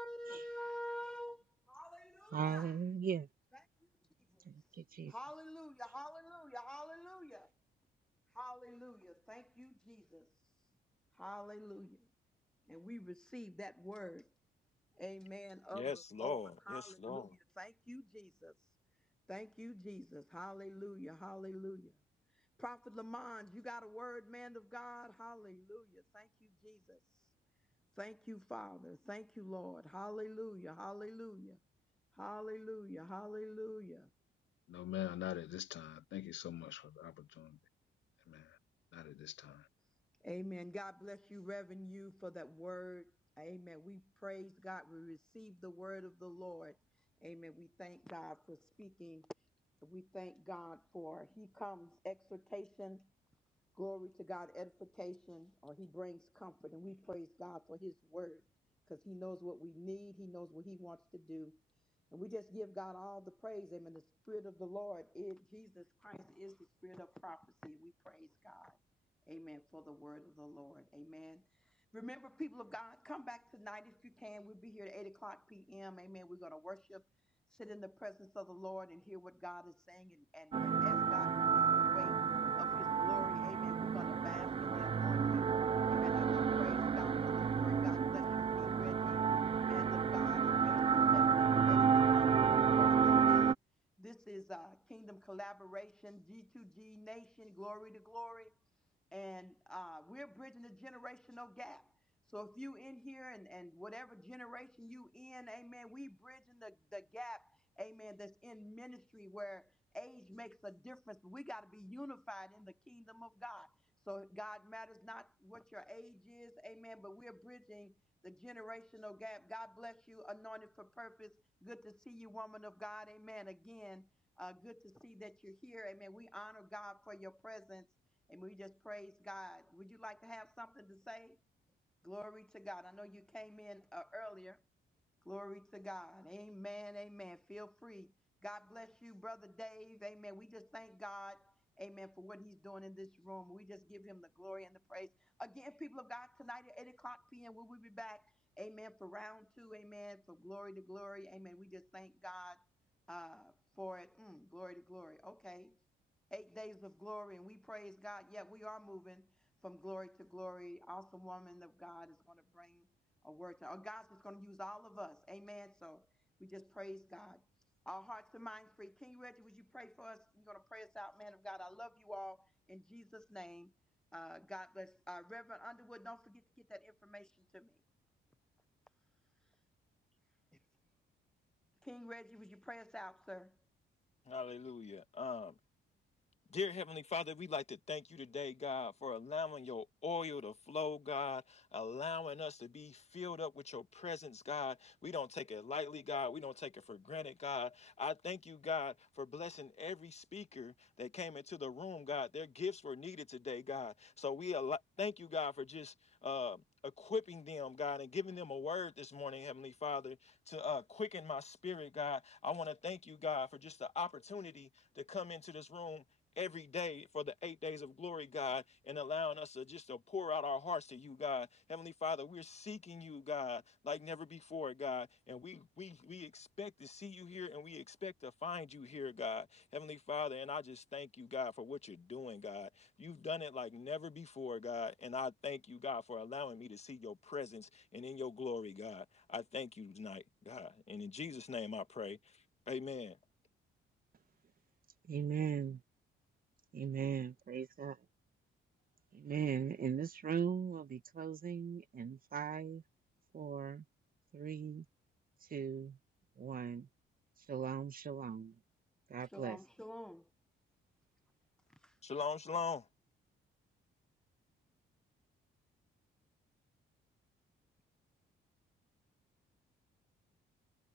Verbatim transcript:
Hallelujah. Thank you, Jesus. Hallelujah. Hallelujah. Hallelujah. Hallelujah. Thank you, Jesus. Hallelujah. And we receive that word. Amen. Of the Yes, Lord. Lord. Yes, Lord. Hallelujah. Thank you, Jesus. Thank you, Jesus. Hallelujah. Hallelujah. Prophet Lamont, you got a word, man of God? Hallelujah. Thank you, Jesus. Thank you, Father. Thank you, Lord. Hallelujah. Hallelujah. Hallelujah. Hallelujah. No, ma'am, not at this time. Thank you so much for the opportunity. Amen. Not at this time. Amen. God bless you, Reverend you, for that word. Amen. We praise God. We receive the word of the Lord. Amen. We thank God for speaking. We thank God for he comes exhortation, glory to God, edification, or he brings comfort. And we praise God for his word because he knows what we need. He knows what he wants to do. And we just give God all the praise. Amen. The Spirit of the Lord, it, Jesus Christ is the Spirit of prophecy. We praise God. Amen. For the word of the Lord. Amen. Remember, people of God, come back tonight if you can. We'll be here at eight o'clock p.m. Amen. We're going to worship, sit in the presence of the Lord and hear what God is saying. And, and, and as God releases the weight of his glory, amen, we're going to bask in the anointing. Amen. I just praise God for this word. God bless you, King Reggie, man of God, and Minister Stephanie. This is, this is uh, Kingdom Collaboration, G two G Nation, glory to glory. And uh, we're bridging the generational gap. So if you in here and, and whatever generation you in, amen, we bridging the, the gap, amen, that's in ministry where age makes a difference. But we got to be unified in the kingdom of God. So God matters not what your age is, amen, but we're bridging the generational gap. God bless you, Anointed for Purpose. Good to see you, woman of God, amen. Again, uh, good to see that you're here, amen. We honor God for your presence. And we just praise God. Would you like to have something to say? Glory to God. I know you came in uh, earlier. Glory to God. Amen. Amen. Feel free. God bless you, Brother Dave. Amen. We just thank God, amen, for what he's doing in this room. We just give him the glory and the praise. Again, people of God, tonight at eight o'clock p.m., we will be back, amen, for round two, amen, for glory to glory. Amen. We just thank God uh, for it. Mm, glory to glory. Okay. Eight days of glory, and we praise God. Yeah, we are moving from glory to glory. Awesome woman of God is going to bring a word to, or God's just going to use all of us. Amen. So we just praise God. Our hearts and minds free. King Reggie, would you pray for us? You're going to pray us out, man of God. I love you all in Jesus' name. Uh, God bless. Uh, Reverend Underwood, don't forget to get that information to me. King Reggie, would you pray us out, sir? Hallelujah. Um. Dear Heavenly Father, we'd like to thank you today, God, for allowing your oil to flow, God, allowing us to be filled up with your presence, God. We don't take it lightly, God. We don't take it for granted, God. I thank you, God, for blessing every speaker that came into the room, God. Their gifts were needed today, God. So we al- thank you, God, for just uh, equipping them, God, and giving them a word this morning, Heavenly Father, to uh, quicken my spirit, God. I want to thank you, God, for just the opportunity to come into this room every day for the eight days of glory, God, and allowing us to just to pour out our hearts to you, God. Heavenly Father, we're seeking you, God, like never before, God, and we we we expect to see you here, and we expect to find you here, God. Heavenly Father, and I just thank you, God, for what you're doing, God. You've done it like never before, God, and I thank you, God, for allowing me to see your presence and in your glory, God. I thank you tonight, God, and in Jesus' name I pray, amen. Amen. Amen. Praise God. Amen. And this room will be closing in five, four, three, two, one. Shalom, shalom. God bless. Shalom, shalom. Shalom, shalom.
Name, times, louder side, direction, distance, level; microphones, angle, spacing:
voice 1, 0.0-2.8 3.5-3.6 5.1-7.5 8.3-10.3 11.1-12.1 12.7-14.3 15.0-16.4 16.7-17.3 17.6-18.7 19.3-21.9 22.3-27.3 27.9-31.6 32.1-34.1 40.2-43.1 43.4-46.8 47.2-49.3 49.8-53.1 53.8-58.4 58.9-61.6 62.1-68.8 69.3-77.0 77.5-82.2 82.6-85.6 85.9-89.3 89.6-93.5 94.0-98.5 99.1-101.9 102.3-117.9 118.2-124.1 124.4-127.9 128.3-131.4 132.0-134.6 135.2-138.1 138.4-152.6 153.1-155.8 156.3-162.9 163.2-166.1 166.4-167.4 167.9-173.7 174.1-177.7 181.8-183.6 259.2-260.3 261.7-262.0, left 1 dB, 5° left, 0.7 m, -49 dB
voice 2, 2.3-3.3 4.4-5.1 245.1-245.8 246.7-248.0 249.1-252.8 253.3-253.8 254.3-254.8 255.5-256.0 256.4-256.9 257.5-258.5 259.1-259.6, right 7 dB, 45° right, 1.6 m, -39 dB
voice 3, 15.7-17.3 184.3-185.5 186.5-205.9 206.2-216.0 216.4-242.4 242.7-243.2 262.0-262.9, left 5 dB, 35° left, 1.7 m, -41 dB
voice 4, 34.7-37.6 38.3-38.6 38.9-39.7, left 13 dB, 65° left, 0.6 m, -44 dB
sound 1, 80.5-93.5, right 6 dB, 30° right, 0.4 m, -31 dB
cardioid pair, 90°, 20 cm